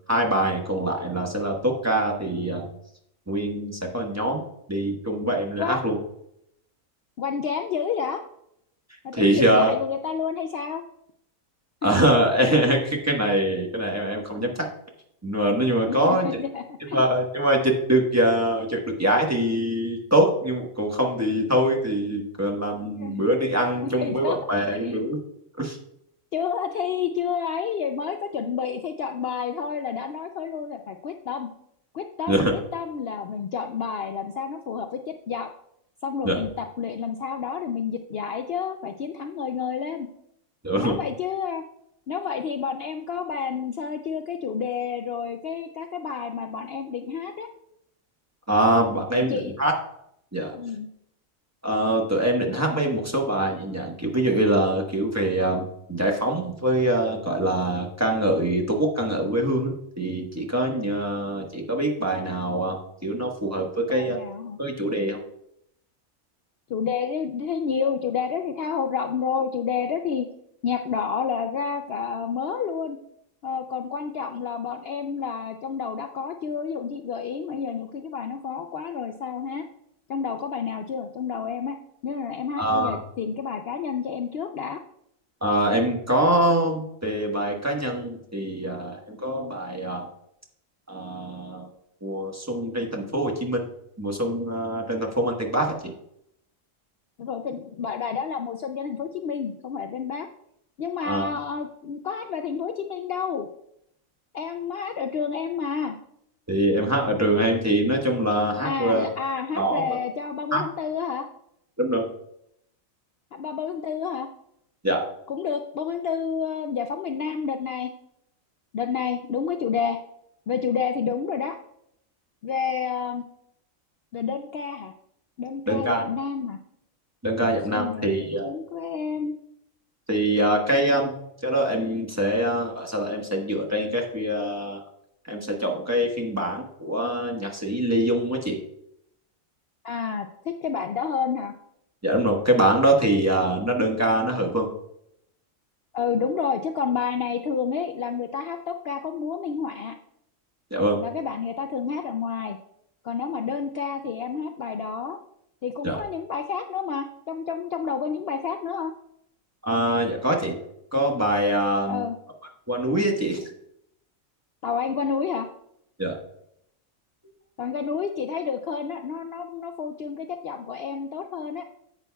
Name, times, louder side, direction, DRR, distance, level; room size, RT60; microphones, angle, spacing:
voice 1, 0.1-2.7 3.3-4.4 4.7-6.0 9.1-9.7 11.8-14.7 15.2-16.3 16.9-25.2 25.6-25.8 32.3-32.5 36.2-36.4 40.6-41.0 48.5-49.7 50.3-50.5 51.6-62.8 63.0-64.2 64.6-65.2 82.6-83.0 85.4-90.1 90.9-91.7 92.0-93.7 94.0-95.9 101.0-101.3 106.5-109.1 109.5-110.0 110.5-110.6 111.8-112.1 114.8-115.0 125.7-126.0 127.2-128.5 130.1-131.1 131.4-134.8 135.3-138.6 142.0-144.7 150.7-151.0 155.8-156.0 159.6-160.5 160.9-162.0 162.7-163.4 166.0-166.2, right 1 dB, 10° right, 1 dB, 1.1 m, -24 dB
voice 2, 7.2-8.2 9.0-10.8 11.8-11.9 15.9-17.0 23.0-23.1 23.8-25.0 26.3-31.5 31.9-35.5 36.0-40.1 40.8-41.6 42.1-47.5 49.1-49.5 50.5-50.9 63.9-64.6 66.7-70.3 70.6-73.0 73.4-79.7 80.1-81.8 82.0-84.8 97.2-100.3 100.8-103.5 104.3-106.0 108.6-111.3 113.3-114.3 115.3-117.9 118.7-120.0 120.5-121.6 122.4-123.2 124.1-124.9 125.4-126.6 127.4-129.3 139.8-140.3 140.6-141.5 145.9-150.0 151.0-152.6 153.0-155.2 155.6-158.9 161.9-162.2 164.6-165.5 167.6-171.6, left 6 dB, 65° left, 6 dB, 0.6 m, -29 dB
10.5 x 8.0 x 2.3 m, 0.74 s
omnidirectional pair, 1.4 m